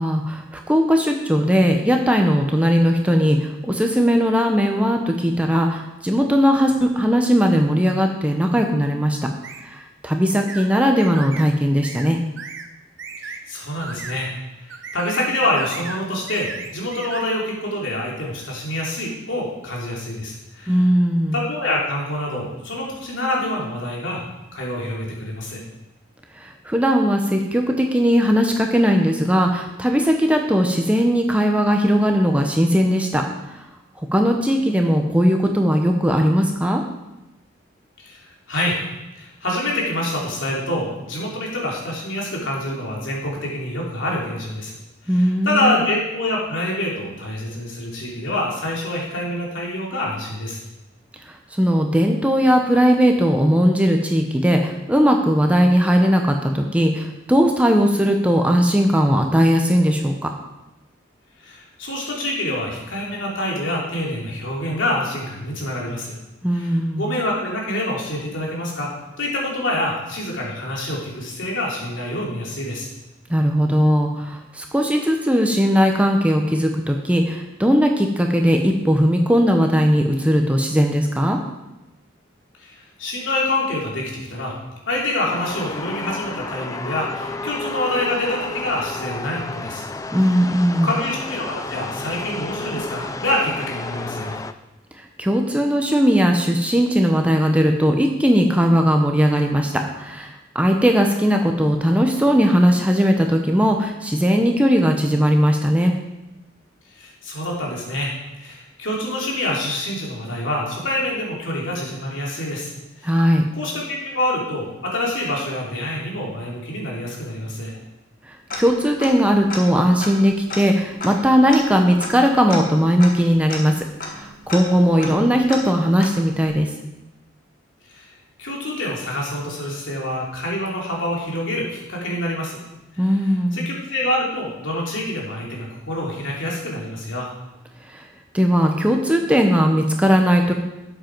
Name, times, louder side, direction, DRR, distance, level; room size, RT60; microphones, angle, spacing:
voice 1, 0.0-9.2 9.6-12.2 20.7-21.4 26.3-33.6 34.0-36.8 45.1-45.9 51.3-60.3 66.4-67.0 73.3-81.4 90.1-90.9 95.0-99.7 100.0-105.9 113.0-113.4 118.3-126.7 133.0-133.7 137.9-138.1 138.3-140.5, equal, 5° right, 3 dB, 0.8 m, -18 dB
sound 1, 9.4-9.6 10.5-10.7 11.0-11.5 11.8-12.1 12.4-12.7 13.0-13.4 13.8-14.1 14.7-15.3 15.6-16.0 16.3-17.2, right 5 dB, 75° right, 0.9 m, -35 dB
voice 2, 13.2-14.3 14.6-20.7 21.3-24.2 24.5-25.6 38.0-38.8 39.2-44.8 45.1-50.6 61.4-66.1 66.5-68.9 69.2-72.9 82.6-84.6 84.9-89.9 90.8-94.4 107.0-108.1 108.4-112.7 113.0-113.1 113.5-117.8 127.9-128.1 128.4-132.6 133.5-137.3, left 1 dB, 75° left, -3 dB, 3.0 m, -26 dB
sound 2, 85.3-94.5, left 3 dB, 15° left, 0.3 m, -31 dB
Tick-tock, 118.5-119.2 119.5-119.6 120.0-126.5, left 2 dB, 45° left, 1.7 m, -33 dB
12.0 x 7.8 x 4.6 m, 0.98 s
head